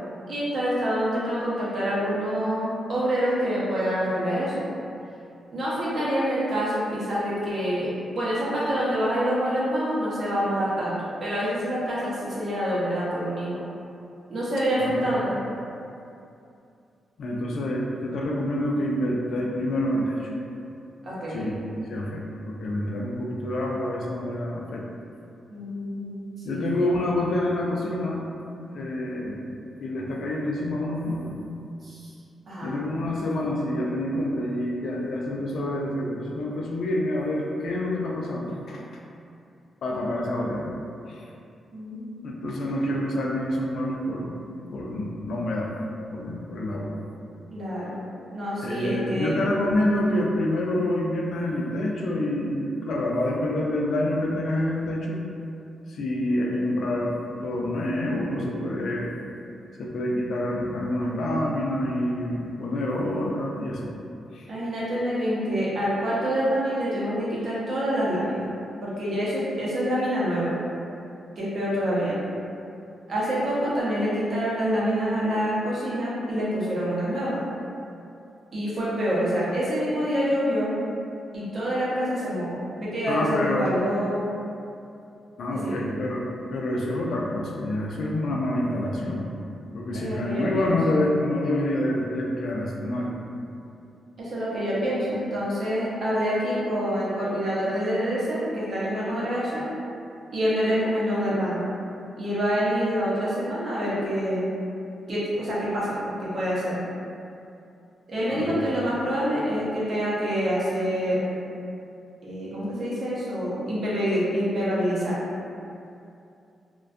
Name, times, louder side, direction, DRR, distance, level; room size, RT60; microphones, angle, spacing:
voice 1, 0.3-4.6 5.5-13.6 14.3-15.4 21.0-21.5 25.5-26.6 31.8-32.1 32.5-32.7 41.7-42.3 47.5-48.0 48.3-49.3 64.5-68.5 68.8-70.6 71.4-72.2 73.1-77.4 78.5-80.7 81.3-84.3 85.5-85.8 89.9-91.0 94.2-99.7 100.3-101.7 102.2-104.5 105.1-106.8 108.1-111.4 112.2-115.2, equal, 45° right, -8 dB, 0.7 m, -26 dB
voice 2, 17.2-20.3 21.3-21.6 21.9-24.8 26.4-28.2 28.7-29.5 29.8-31.4 32.6-38.8 39.8-40.7 41.1-41.2 42.2-44.3 44.7-45.7 46.1-47.0 48.6-55.2 55.9-59.1 59.8-63.9 64.3-64.5 83.1-83.7 85.4-89.3 89.7-93.2 108.3-108.6, left 1 dB, 65° left, -2 dB, 0.3 m, -27 dB
2.5 x 2.2 x 2.4 m, 2.6 s
wide cardioid pair, 160°, 0 cm